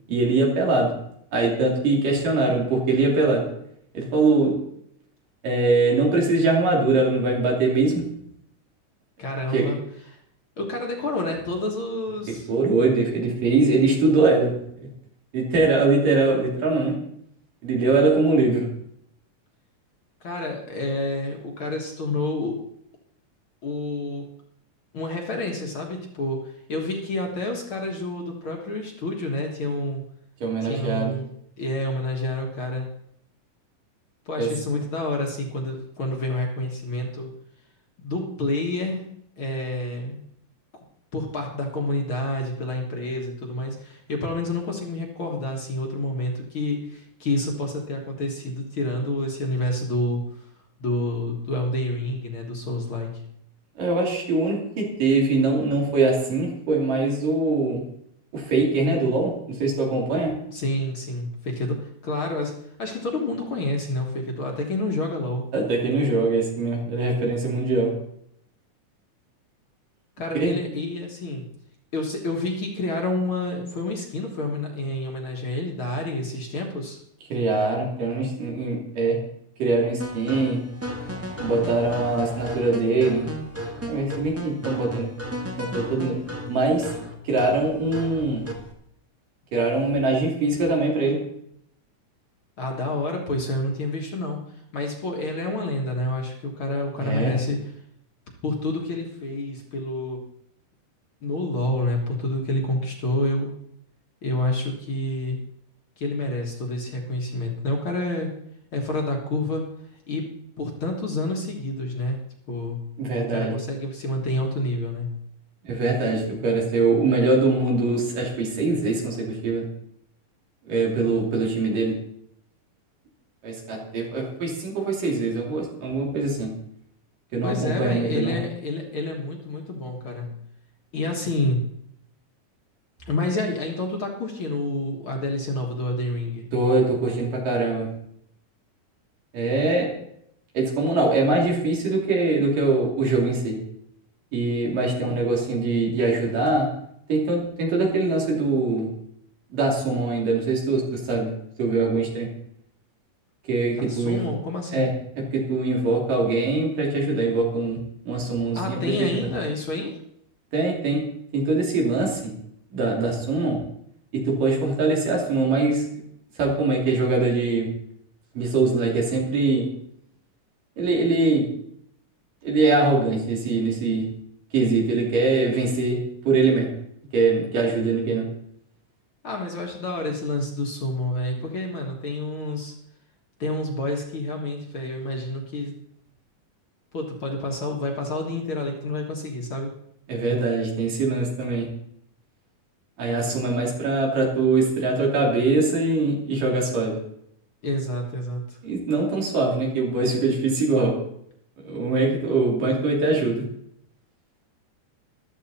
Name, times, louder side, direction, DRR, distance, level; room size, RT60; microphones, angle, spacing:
voice 1, 0.1-0.9 1.3-3.4 3.9-4.6 5.4-8.0 9.5-9.7 12.5-14.5 14.8-14.9 15.3-17.0 17.6-18.6 30.4-31.1 34.4-34.5 53.8-57.8 58.3-60.3 65.5-67.9 70.3-70.6 77.3-79.2 79.6-80.6 81.4-83.2 83.9-85.1 85.6-86.2 86.5-86.9 87.2-88.4 89.5-91.2 97.0-97.3 113.0-113.5 115.6-119.6 120.6-121.9 123.4-126.5 127.3-128.4 136.5-137.9 139.3-139.9 140.5-143.6 144.3-146.7 147.1-148.9 149.5-151.3 151.6-152.3 153.5-154.2 154.7-154.9 155.3-157.8 158.1-159.3 160.5-161.0 161.3-162.3 162.7-163.6 164.1-165.8 166.4-167.7 168.3-169.7 170.8-171.5 172.4-174.0 174.5-176.0 176.3-176.7 177.1-178.2 190.1-191.7 193.0-197.0 198.6-200.9 201.6-203.4, right 3 dB, 80° right, -1 dB, 4.7 m, -22 dB
voice 2, 9.2-9.8 10.1-10.2 10.6-12.5 20.2-22.6 23.6-24.3 24.9-30.0 30.6-31.3 31.6-32.9 34.3-37.3 38.0-40.2 41.1-50.2 50.8-53.2 60.5-62.5 62.8-65.4 70.2-71.4 71.9-77.0 92.6-94.4 94.7-97.6 98.4-100.3 101.2-103.5 104.2-105.4 106.0-108.3 108.7-109.6 110.1-110.3 110.6-112.2 112.5-112.8 113.3-115.1 127.4-130.4 130.9-131.6 133.1-136.4 145.0-145.1 153.8-154.9 158.6-160.0 179.2-182.7 183.4-185.8 186.9-189.7 197.6-198.6, left 2 dB, 50° left, 1 dB, 2.0 m, -28 dB
sound 1, 80.0-88.7, equal, 10° right, 0.6 m, -34 dB
14.0 x 12.5 x 4.2 m, 0.73 s
omnidirectional pair, 3.7 m